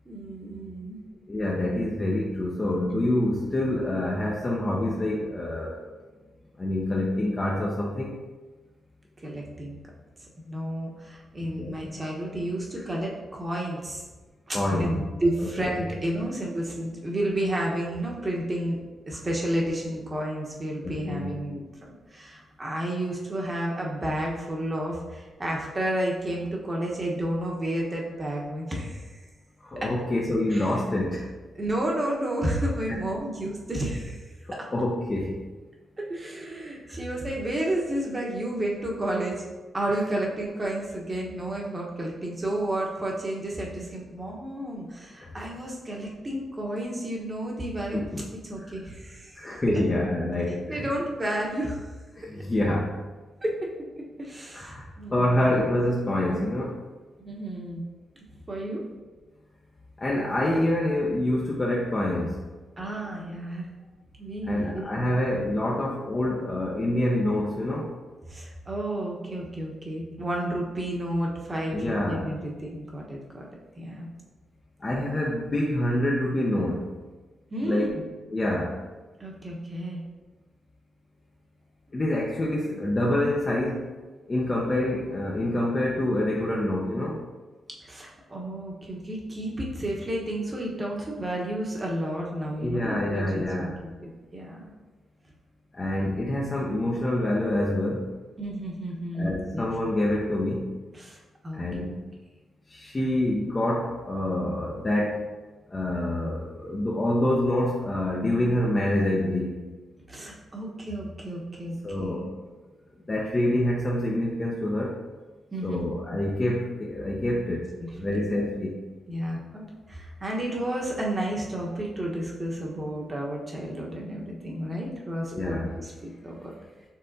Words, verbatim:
Yeah, that is very true. So, do you still uh, have some hobbies like, uh, I mean, collecting cards or something? Collecting cards. No, in my childhood, I used to collect coins with Coin. different, Okay. you know, symbols. We'll be having, you know, printing special edition coins. We'll be having from. I used to have a bag full of. After I came to college, I don't know where that bag went. Okay, so you lost it. No, no, no. My mom used it. Okay. She was like, "Where is this bag? You went to college. Are you collecting coins again?" No, I'm not collecting. So what? For changes, I'm just saying, Mom, I was collecting coins. You know the value. It's okay. Yeah, right. They don't value. Yeah. For her, it was just coins, you know. Mhm. For you? And I even used to collect coins. Ah, yeah. And We. I have a lot of old uh, Indian notes, you know. Oh, okay, okay, okay. One rupee note, five rupee, and Yeah. everything. Got it, got it. Yeah. I have a big hundred rupee note. Like, Hmm. yeah, Okay, okay. it is actually s- double in size in comparing uh, in compared to a regular note, you know. Oh, okay, okay. Keep it safely. I think so. It also values a lot now, you know, Yeah, as yeah, long as you yeah. keep it. Yeah. And it has some emotional value as well, Mm-hmm. as Yes. someone gave it to me, Okay, and okay. she got uh, that uh, th- all those notes uh, during her marriage, I believe. Okay, okay, okay, So okay. that really had some significance to her. So I Mm-hmm. kept I kept it very Safety. safely. Yeah, got it. And it was a nice topic to discuss about our childhood and everything, right? It was good Yeah. to speak about.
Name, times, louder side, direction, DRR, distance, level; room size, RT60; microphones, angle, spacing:
voice 1, 0.0-1.0 9.2-9.8 10.4-14.0 14.5-18.8 19.1-29.1 29.8-29.9 30.5-30.7 31.5-34.2 34.5-34.7 36.0-39.4 39.7-48.0 48.5-49.8 50.7-51.8 53.4-53.5 54.2-55.6 57.2-57.8 58.5-58.9 62.8-63.7 64.2-65.0 68.3-73.5 73.8-74.1 77.5-78.0 79.2-80.0 87.8-94.7 98.4-99.7 100.9-101.2 101.4-101.6 110.1-112.2 115.5-115.9 117.8-118.2 119.1-126.5, right 1 dB, 35° right, -2 dB, 1.1 m, -31 dB
voice 2, 1.3-5.9 6.6-8.2 11.4-11.8 12.8-12.9 14.5-15.0 15.4-15.8 20.8-21.3 29.6-31.3 32.9-33.0 34.5-35.4 36.9-37.0 39.8-40.0 45.2-45.3 47.9-48.2 48.6-48.8 49.4-50.9 52.1-52.9 54.5-54.8 55.1-56.8 60.0-62.4 64.4-67.9 71.7-72.3 74.8-76.9 77.6-78.0 78.3-78.8 81.9-83.9 84.3-87.2 92.6-93.8 95.7-98.1 99.1-100.7 101.5-102.0 102.7-105.2 105.7-109.6 111.8-112.3 113.1-115.0 115.6-117.7 118.0-118.7 125.3-125.8, left 1 dB, 30° left, -3 dB, 0.7 m, -26 dB
5.6 x 3.3 x 2.7 m, 1.2 s
cardioid pair, 60°, 0 cm